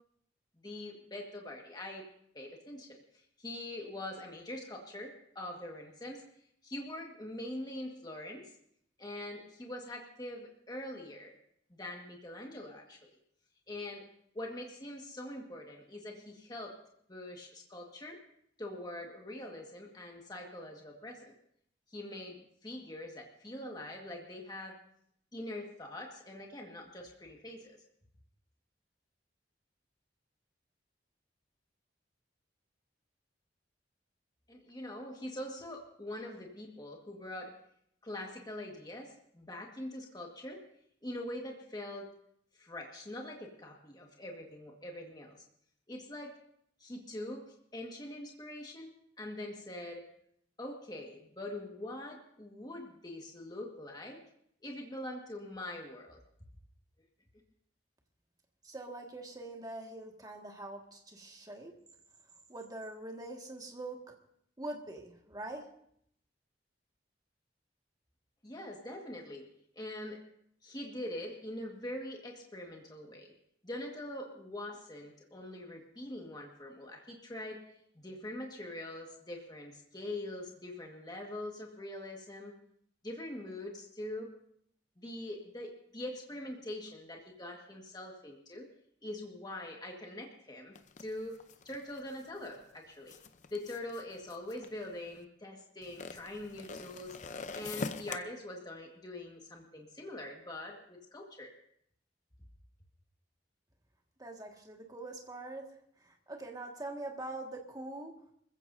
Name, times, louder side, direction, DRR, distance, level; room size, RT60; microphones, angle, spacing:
voice 1, 0.6-2.1 2.3-6.2 6.6-8.5 9.0-11.3 11.7-13.1 13.7-14.0 14.3-16.7 17.1-18.2 18.6-21.3 21.9-24.8 25.3-27.8 34.5-37.5 38.0-40.6 41.0-42.1 42.6-45.4 45.9-46.3 46.8-48.9 49.2-50.0 50.6-54.2 54.6-56.2 68.4-69.5 69.7-70.2 70.6-73.3 73.6-77.6 77.9-82.5 83.0-84.3 85.0-88.7 89.0-91.4 91.6-93.1 93.5-97.2 97.5-101.5, left 1 dB, 20° left, 0 dB, 1.7 m, -43 dB
voice 2, 58.6-61.7 62.5-64.1 64.6-65.7 104.2-105.7 106.0-108.1, right 2 dB, 20° right, 1 dB, 1.8 m, -43 dB
sound 1, 90.8-95.2 95.8-98.2, left 4 dB, 45° left, 0.7 m, -44 dB
26.5 x 15.0 x 2.7 m, 0.69 s
head